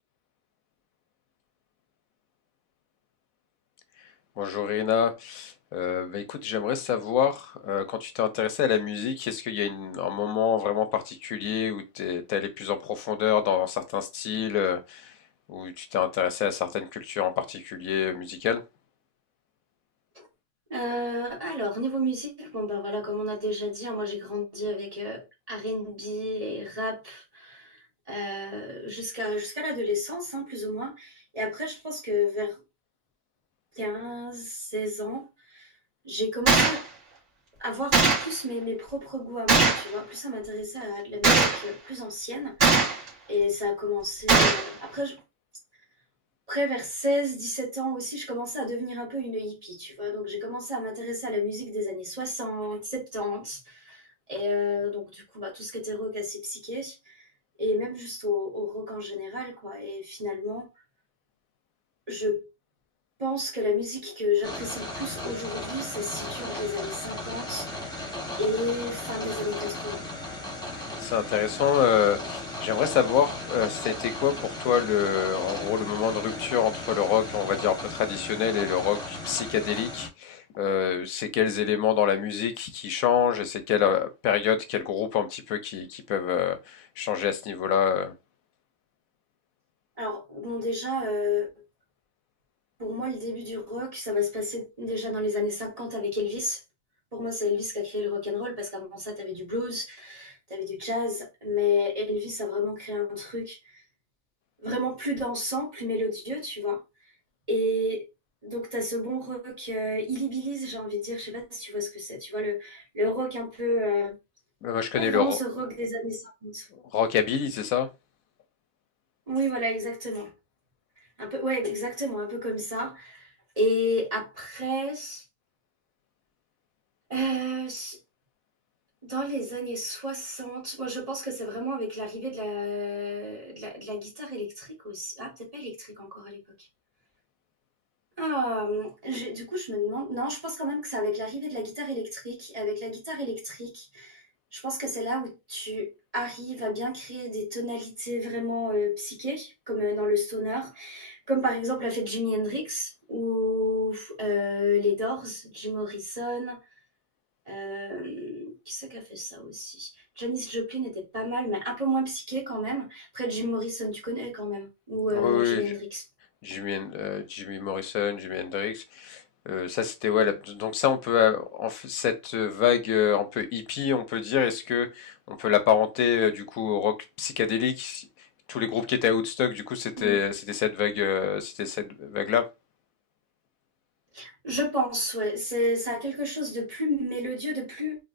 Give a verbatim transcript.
Bonjour Irina. Euh, bah écoute, j'aimerais savoir, euh, quand tu t'es intéressé à la musique, est-ce qu'il y a une- un moment vraiment particulier où t'es, t'es allé plus en profondeur dans certains styles, euh, où tu t'es intéressé à certaines cultures en particulier euh, musicales? Heu, alors niveau musique, bon, bah, voilà, comme on a déjà dit, hein, moi j'ai grandi avec, heu, R and B et rap, heu, jusqu'à jusqu'à l'adolescence, hein, plus ou moins. Et après je pense que vers quinze seize ans, j'ai commencé à avoir plus mes mes propres goûts à moi, tu vois? Plus à m'intéresser à de la musique, heu, plus ancienne. Et ça a commencé, heu, après je après vers seize dix-sept ans aussi, je commençais à devenir un peu une hippie, tu vois? Donc j'ai commencé à m'intéresser à la musique des années soixante soixante-dix. Et euh, donc, du coup, bah, tout ce qui était rock assez psyché, et même juste au, au rock en général, quoi. Et finalement, je pense que la musique que j'apprécie le plus aujourd'hui, ça se situe entre les années cinquante et fin des années quatre-vingts. C'est intéressant. Euh, j'aimerais savoir, euh, ça a été quoi pour toi le, en gros, le moment de rupture entre le rock, on va dire un peu traditionnel, et le rock psychédélique? Euh, c'est quels éléments dans la musique qui changent et c'est quelle euh, période, quel groupe un petit peu qui, qui peuvent euh, changer à ce niveau-là? euh Alors, bon, déjà, euh, pour moi, le début du rock, ça va se passer déjà dans les années cinquante avec Elvis. Pour moi, c'est Elvis qui a créé le rock and roll parce qu'avant ça, t'avais du blues, t'avais du jazz, mais Elvis a vraiment créé un truc vraiment plus dansant, plus mélodieux, tu vois. Et donc, tu as ce bon rock euh, illibilise, j'ai envie de dire. Je sais pas si tu vois ce que c'est. Tu vois, le, le rock un peu. Euh, Bah, moi, je ouais, connais le vraiment ce ro- rock des années cinquante. rockabilly, c'est ça? Oui, voilà, exactement. Un peu, ouais, exactement, un peu comme ça. Et après, euh, dans les années soixante, moi je pense que c'est vraiment avec l'arrivée de la, de la, de la guitare électrique aussi. Ah, peut-être pas électrique encore à l'époque. Ah, j'ai- du coup, je me demande. Non, je pense quand même que c'est avec l'arrivée de la guitare électrique. Avec la guitare électrique, je pense que c'est là où tu arrives à bien créer des tonalités vraiment euh, psychées, comme euh, dans le stoner, comme par exemple l'a fait Jimi Hendrix ou euh, les Doors, Jim Morrison. Euh, qui c'est qui a fait ça aussi? Janis Joplin était pas mal, mais un peu moins psyché quand même. Après, Jim Morrison, tu connais quand même, ou Ah euh, oui, Jimi oui, Hendrix. Jimi, Hen- euh, Jimi Morrison, Jimi Hendrix. Euh, ça, c'était ouais. la- Donc ça, on peut euh, en f- cette vague euh, un peu hippie, on peut dire. Est-ce que on peut l'apparenter euh, du coup au rock psychédélique? Si- Tous les groupes qui étaient à Woodstock, du coup, Mm. c'était c'était cette vague, euh, c'était cette vague-là. Je pense, ouais. C'est, ça a quelque chose de plus mélodieux, de plus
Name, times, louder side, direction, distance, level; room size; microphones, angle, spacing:
voice 1, 4.4-15.1 15.5-18.6 70.7-88.1 114.6-115.4 116.9-117.9 165.1-165.8 166.4-178.0 178.5-182.5, left 8 dB, 85° left, 1.1 m, -26 dB
voice 2, 20.7-27.8 28.1-32.5 33.8-35.2 35.5-35.7 36.0-36.8 37.6-43.0 43.3-45.1 46.5-54.0 54.3-56.9 57.6-60.7 62.1-62.5 63.2-68.0 68.4-70.1 90.0-91.5 92.8-96.6 97.1-103.6 104.6-106.8 107.5-108.0 108.4-114.2 114.9-116.7 119.3-120.3 121.2-123.3 123.6-125.2 127.1-128.0 129.0-136.4 138.2-144.2 144.5-145.9 146.1-156.6 157.5-159.9 160.2-166.0 180.0-180.2 184.1-188.0, left 1 dB, 30° right, 1.4 m, -31 dB
Gunshot gunfire, 36.5-36.8 37.9-38.3 39.5-39.9 41.2-41.6 42.6-43.1 44.3-44.7, right 3 dB, 60° right, 1.8 m, -20 dB
sound 1, 64.4-80.1, left 1 dB, 5° left, 1.2 m, -36 dB
4.0 x 3.4 x 2.5 m
omnidirectional pair, 1.4 m